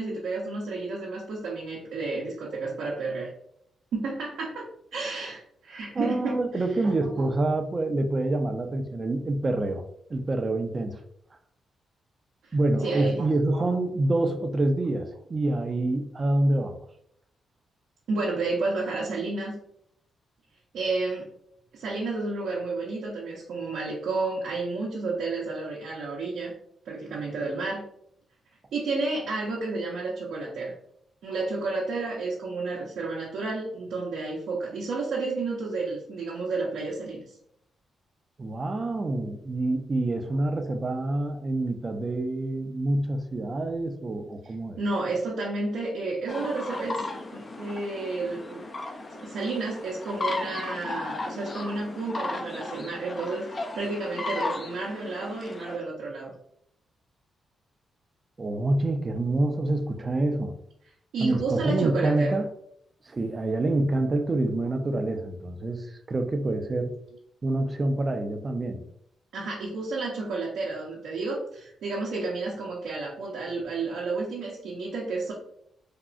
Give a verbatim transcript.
Si te pegas unas estrellitas de más, pues también hay, eh, discotecas para perrear. Ah, creo que mi esposa pues, le puede llamar la atención el, el perreo, el perreo intenso. Bueno, Sí, es- y hay. esos son dos o tres días. ¿Y ahí a dónde vamos? Bueno, de ahí puedes bajar a Salinas. Eh, Salinas es un lugar muy bonito, también es como un malecón, hay muchos hoteles a la, ori- a la orilla, prácticamente del mar, y tiene algo que se llama la chocolatera. La chocolatera es como una reserva natural donde hay focas, y solo está a diez minutos del, digamos, de la playa Salinas. ¡Wow! ¿Y, y es una reserva en mitad de muchas ciudades o, o cómo es? No, es totalmente, eh, es una reserva, es, el- Salinas es como una, o sea, es como una cuenca internacional, entonces prácticamente ves mar de un lado y mar del otro lado. Oye, qué hermoso se escucha eso. A Y mi justo en esposa la le chocolatera. encanta, sí, a ella le encanta el turismo de naturaleza, entonces creo que puede ser una opción para ella también. Ajá, y justo en la chocolatera, donde te digo, digamos que caminas como que a la punta, al- al- a la última esquinita que es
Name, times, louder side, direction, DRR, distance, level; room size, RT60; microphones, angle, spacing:
voice 1, 0.0-3.3 3.9-4.6 4.9-7.3 12.4-13.6 18.1-19.6 20.7-21.2 21.7-26.5 26.9-27.8 28.7-30.7 31.2-37.2 44.8-47.1 47.3-48.6 49.1-56.3 61.1-62.3 69.3-75.3, right 3 dB, 80° right, -4 dB, 0.6 m, -31 dB
voice 2, 5.9-9.8 10.1-11.0 12.5-16.8 38.4-44.8 58.4-60.6 61.2-62.5 63.1-66.9 67.4-68.8, right 2 dB, 35° right, 6 dB, 0.4 m, -27 dB
sound 1, 46.3-55.8, left 2 dB, 35° left, 0.4 m, -35 dB
3.5 x 2.0 x 2.4 m, 0.71 s
cardioid pair, 90°, 0 cm